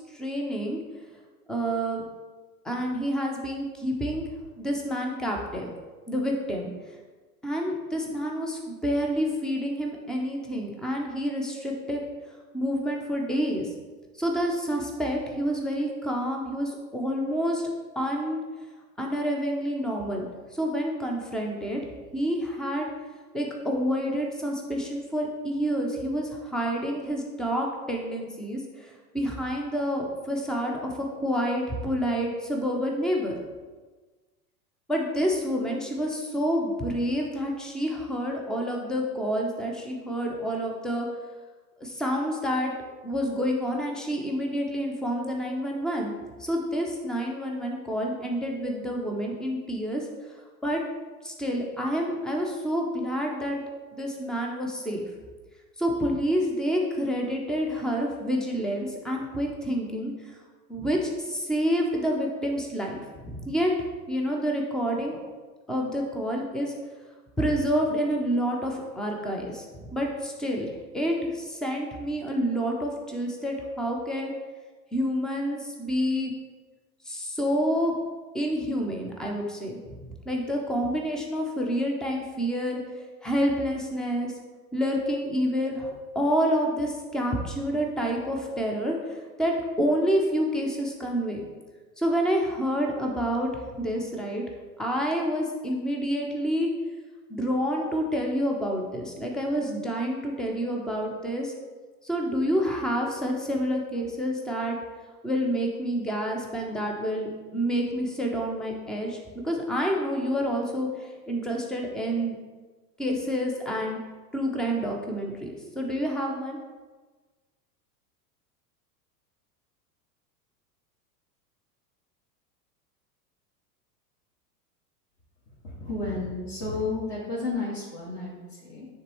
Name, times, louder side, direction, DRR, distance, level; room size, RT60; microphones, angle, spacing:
voice 1, 0.1-0.8 1.5-2.0 2.6-4.3 4.6-5.7 6.1-6.7 7.4-12.0 12.5-13.7 14.2-17.6 18.0-18.4 19.0-21.8 22.1-22.9 23.3-28.9 29.1-30.9 31.2-33.4 34.9-41.1 41.8-42.7 43.0-46.1 46.4-50.1 50.6-50.8 51.2-53.6 53.9-55.0 55.8-60.1 60.7-63.7 64.1-65.2 65.7-66.7 67.4-69.6 69.9-70.7 70.9-74.3 74.9-76.3 77.1-78.0 78.3-82.8 83.2-84.3 84.7-85.9 86.2-91.4 92.0-93.5 93.8-94.4 94.8-96.7 97.3-101.5 102.0-104.8 105.2-109.2 109.4-110.9 111.3-112.4 113.0-114.0 114.3-116.6, equal, ahead, 0 dB, 0.3 m, -28 dB
voice 2, 125.6-128.9, left 3 dB, 40° left, -8 dB, 1.9 m, -32 dB
9.3 x 3.4 x 3.0 m, 1.3 s
hypercardioid pair, 95°, 47 cm